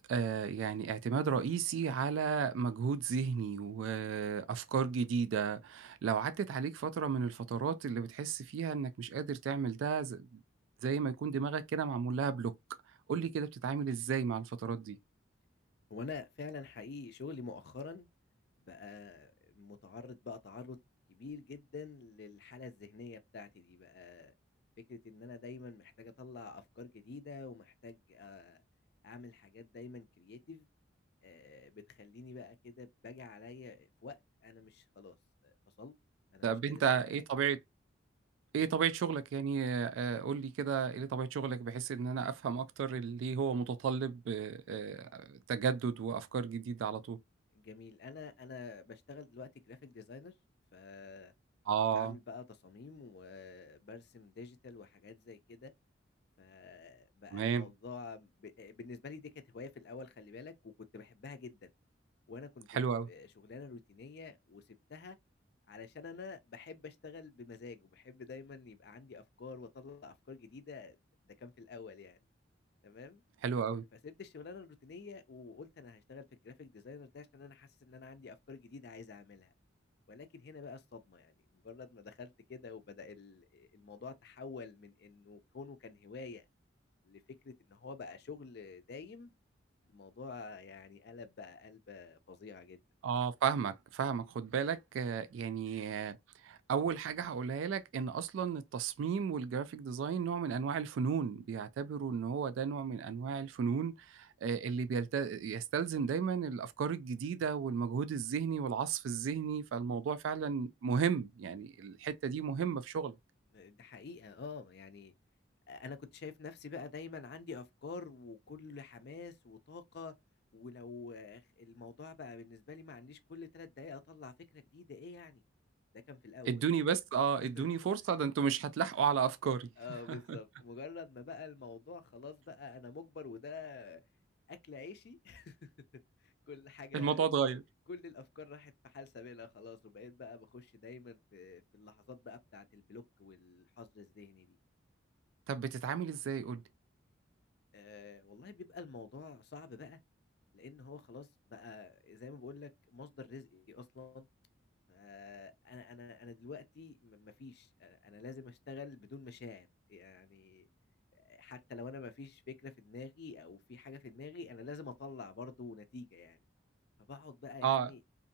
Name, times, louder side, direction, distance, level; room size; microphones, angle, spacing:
voice 1, 0.1-10.4 10.8-12.6 13.1-15.0 36.4-37.6 38.5-47.2 51.7-52.2 57.3-57.7 62.7-63.1 73.4-73.8 93.0-96.2 96.4-113.1 126.4-129.7 130.1-130.4 136.9-137.6 145.5-146.6 167.6-167.9, right 6 dB, 85° right, 0.3 m, -33 dB
voice 2, 15.9-18.1 18.6-20.8 21.1-24.3 24.9-28.6 29.0-30.7 31.2-34.2 34.4-35.2 35.4-35.9 36.3-37.2 38.5-38.7 47.5-50.3 50.7-51.3 51.9-55.7 56.4-61.7 62.3-62.7 63.1-64.6 64.9-65.2 65.7-71.0 71.2-72.2 72.8-73.2 74.0-79.5 80.1-86.4 87.0-89.3 89.8-92.8 113.5-115.1 115.7-120.1 120.5-125.4 126.1-126.6 127.6-127.7 129.8-134.0 134.5-135.7 136.2-137.3 137.9-144.6 147.7-150.0 150.5-154.3 154.9-160.7 161.1-166.4 167.1-168.0, left 4 dB, 55° left, 0.4 m, -48 dB
2.6 x 2.6 x 2.6 m
head